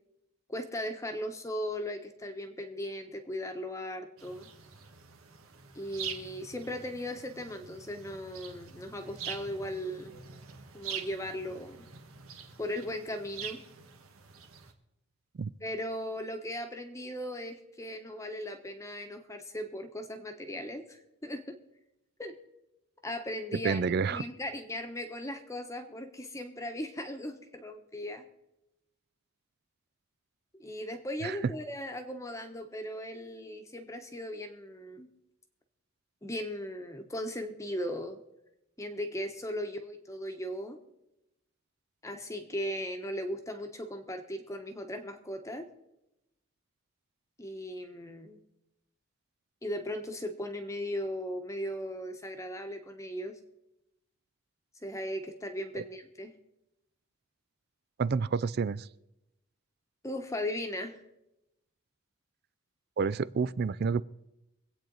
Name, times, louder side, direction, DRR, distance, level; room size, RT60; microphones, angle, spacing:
voice 1, 0.5-4.5 5.7-10.2 10.7-11.9 12.6-13.6 15.6-21.6 22.2-22.3 23.0-23.8 24.1-28.3 30.5-35.1 36.2-38.2 38.8-40.8 42.0-45.7 47.4-48.4 49.6-53.4 54.8-56.3 60.0-61.0, left 1 dB, 15° left, 5 dB, 1.1 m, -37 dB
sound 1, 4.2-14.7, right 7 dB, 85° right, 1.4 m, -45 dB
voice 2, 23.6-24.2 31.2-31.4 58.0-58.9 63.0-64.0, right 5 dB, 45° right, 19 dB, 0.3 m, -29 dB
24.0 x 8.7 x 4.0 m, 0.89 s
head